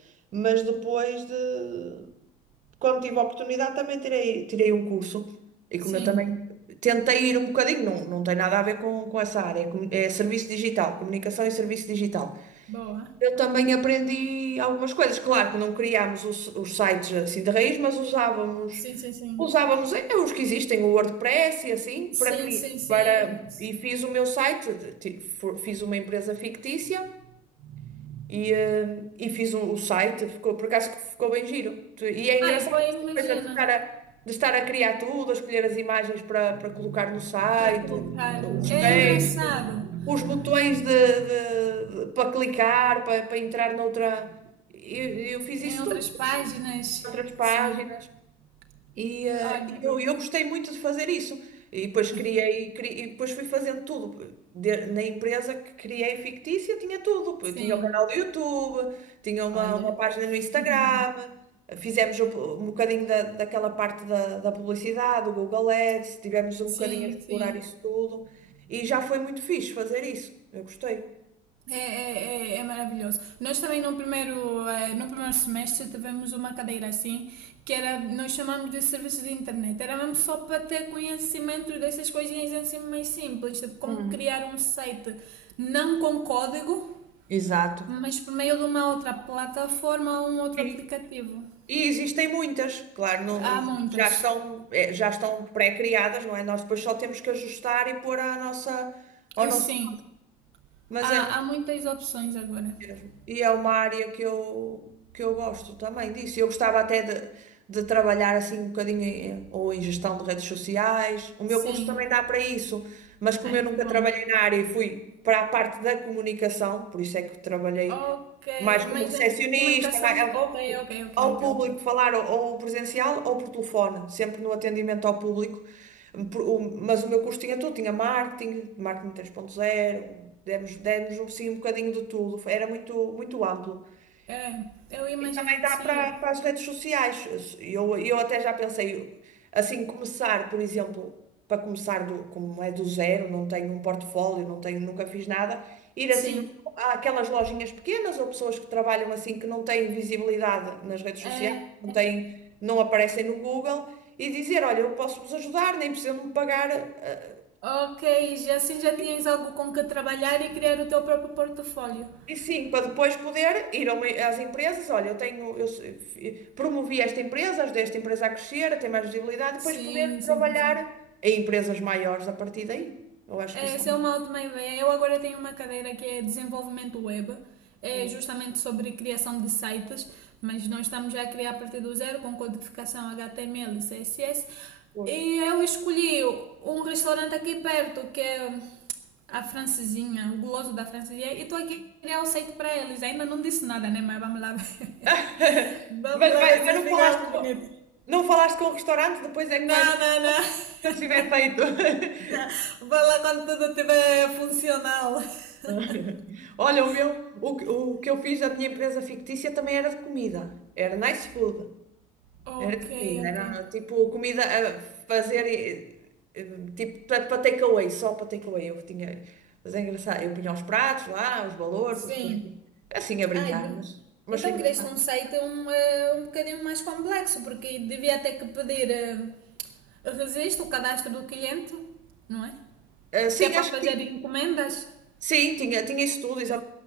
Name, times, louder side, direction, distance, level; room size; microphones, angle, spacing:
voice 1, 0.3-2.1 2.8-5.3 5.7-6.4 6.7-12.6 13.2-18.8 19.4-22.6 22.9-27.1 28.3-32.8 33.2-33.9 34.3-38.1 38.4-39.5 40.1-44.3 44.8-46.0 47.0-48.1 49.0-61.4 61.7-68.3 68.7-71.1 83.8-84.2 87.3-87.9 90.6-90.8 91.7-93.6 94.0-98.9 99.4-99.7 100.9-101.3 102.8-104.8 105.1-118.0 118.6-120.4 120.7-120.8 121.2-133.8 135.2-139.1 139.5-141.1 141.5-146.5 146.8-151.5 151.8-152.3 152.6-157.3 162.3-170.9 171.2-172.9 173.3-173.7 177.9-178.1 184.9-185.2 195.1-197.4 198.1-199.8 200.8-202.4 205.7-211.7 212.6-215.9 216.3-219.2 219.6-222.5 222.9-223.9 224.3-224.9 233.1-234.0 235.2-236.6, right 8 dB, 55° right, 1.3 m, -27 dB
voice 2, 12.7-13.2 18.8-19.4 22.1-23.2 27.7-28.3 32.4-33.6 36.8-37.1 37.6-40.8 45.0-45.1 45.6-47.2 47.6-47.8 49.4-49.8 52.1-52.4 57.6-57.9 59.5-59.9 60.6-61.0 66.8-67.6 71.7-87.0 87.9-91.5 93.3-94.2 99.4-100.0 101.0-102.9 111.6-112.0 113.4-114.1 117.9-119.2 119.6-121.6 134.3-136.1 146.1-146.4 151.2-152.0 157.6-162.3 169.6-170.8 173.5-177.5 177.8-188.8 189.3-195.1 195.9-197.7 199.5-201.3 202.3-206.0 206.9-207.0 212.5-213.6 222.1-222.6 223.3-223.8 224.3-229.7 230.0-231.9 232.3-232.6 233.4-234.9 236.5-236.6, right 12 dB, 85° right, 0.7 m, -29 dB
11.5 x 10.5 x 7.1 m
supercardioid pair, 90°, 15 cm